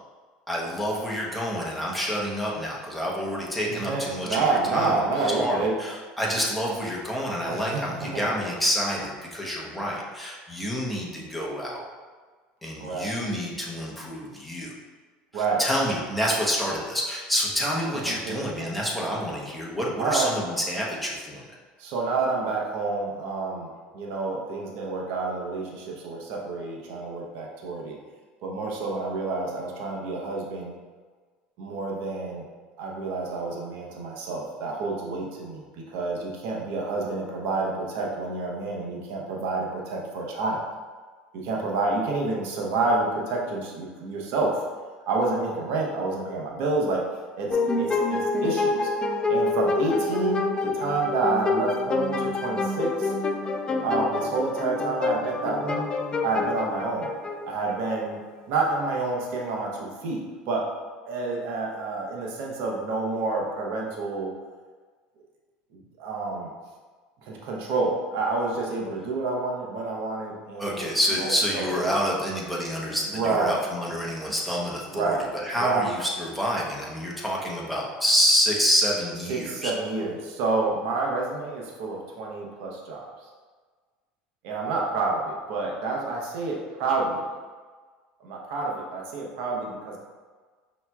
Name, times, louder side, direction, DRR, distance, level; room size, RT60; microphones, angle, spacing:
voice 1, 0.5-11.8 12.6-14.7 15.3-21.5 70.6-79.7, equal, ahead, -4 dB, 1.0 m, -28 dB
voice 2, 3.7-5.7 7.4-8.3 12.8-13.1 15.3-15.6 18.1-18.5 20.0-20.3 21.8-23.7 23.9-28.0 28.4-30.7 31.6-32.4 32.8-40.6 41.3-44.6 45.1-47.0 47.4-47.5 47.8-48.9 49.3-53.1 53.8-55.9 56.2-57.1 57.5-58.2 58.5-60.7 61.0-64.3 66.0-66.5 67.2-70.8 71.2-72.0 73.1-73.6 74.9-75.2 75.5-75.9 79.3-83.1 84.4-87.2 88.2-90.0, right 3 dB, 70° right, -1 dB, 0.8 m, -28 dB
sound 1, 47.5-58.0, left 3 dB, 20° left, 0.4 m, -27 dB
5.6 x 3.0 x 2.3 m, 1.5 s
supercardioid pair, 95°, 4 cm